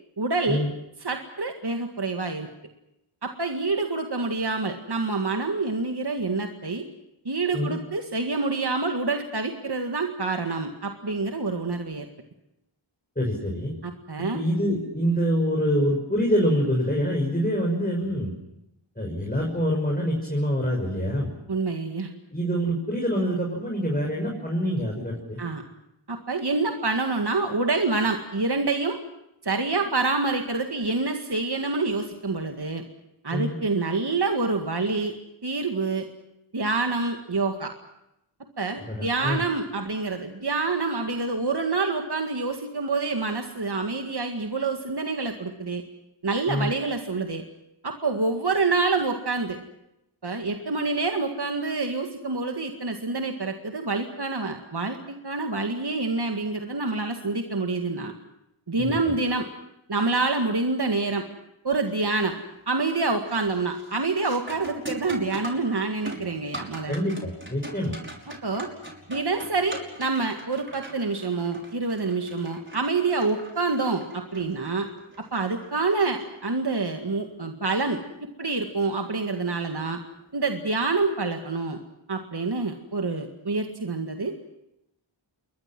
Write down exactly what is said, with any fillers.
உடல் சற்று வேகக்குறைவா இருக்கு. அப்ப ஈடு குடுக்க முடியாமல் நம்ம மனம் எண்ணுகிற எண்ணத்தை ஈடு ம். குடுத்து செய்ய முடியாமல் உடல் தவிக்கிறது தான் காரணம் அப்படிங்கிற ஒரு உணர்வு ஏற்பட்டுது. சரி, சரி. அப்ப இப்ப இது இந்த ஒரு ஒரு புரிதல் உங்களுக்கு வந்துல்ல. ஏன்னா இதுவே வந்து ம் அ எல்லாருக்கும் வருமான்னா நிச்சயமா வராது இல்லையா? உண்மை ஐயா. இது உங்களுக்கு புரிதல் வந்ததுக்கு அப்புறமா நீங்க வேற என்ன பண்ணீங்க அதுக்கடுத்து? ஆ. அப்ப என்ன பண்ணணும்னா, உடல், மனம் இரண்டையும் சரியா பராமரிக்கிறதுக்கு என்ன செய்யணும்னு யோசிக்கும் பொழுது, ம். அதுக்கு நல்ல ஒரு வழி, தீர்வு, தியானம், யோகா. அப்ப அடடா! ஆ. தியானம் அப்படிங்கிறது தியானம் அப்படிங்கிறது ஒரு நாள் உட்கார்ந்து யோசிக்கும்போதே மனசு அமைதியாகி இவ்வளவு சிந்தனைகள குடுக்குதே, நல்ல ம். வழிகள சொல்லுதே. அப்போ ஒவ்வொரு நாளும் உட்கார்ந்து இப்ப எட்டு மணி நேரம் உட்கார்ந்து யோசிக்கும் பொழுது இத்தனை சிந்தனை பிறக்குது. வழிக்கான வ வாழ்க்கைக்கான வழியே என்ன அப்படிங்கிறத நம்மளால சிந்திக்க முடியுதுன்னா, தினம் கண்டிப்பா. தினம் நம்மளால முடிந்த நேரம் ஒரு தியானம். அமைதியா உட்கார்ந்தோம்னா, அமைதியா உட்கார்றதுக்கு பேர் தான் தியானம்னு நான் நினைக்கிறேங்கய்யா மொத. கண்டிப்பா. நிச்சயமா. அப்போ தினசரி நம்ம ஒரு பத்து நிமிஷமோ, இருபது நிமிஷமோ அமைதியா உட்கார்ந்தோம் அப்படின்னா, அப்ப அதுக்கான அந்த மு பலன் எப்படி இருக்கும் அப்படிங்கிறதுனால தான், இந்த தியானம் பழகணும் அப்படின்னு ஒரு முயற்சி வந்தது.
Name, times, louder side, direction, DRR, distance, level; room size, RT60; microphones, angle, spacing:
voice 1, 0.2-0.6 1.0-2.5 3.2-6.8 7.3-12.1 13.8-14.4 21.5-22.1 25.4-25.6 26.1-29.0 29.4-32.8 33.2-35.1 35.4-36.1 36.5-37.7 38.6-45.8 46.2-47.4 47.8-49.6 50.2-58.1 58.7-59.5 59.9-61.3 61.6-62.4 62.7-67.0 68.4-68.7 69.1-74.9 75.2-78.0 78.4-80.0 80.3-81.8 82.1-84.3, right 3 dB, 50° right, 4 dB, 2.1 m, -27 dB
voice 2, 13.2-13.7 14.3-18.3 19.0-21.3 22.3-25.4 33.3-33.6 38.9-39.4 46.5-46.7 58.8-59.0 66.9-68.0, equal, 20° left, -1 dB, 6.4 m, -25 dB
sound 1, 61.7-62.1 62.5-62.9 63.3-76.8 79.3-79.4 80.2-80.5, right 1 dB, 25° right, 5.6 m, -42 dB
29.0 x 22.5 x 6.1 m, 0.85 s
wide cardioid pair, 45°, 49 cm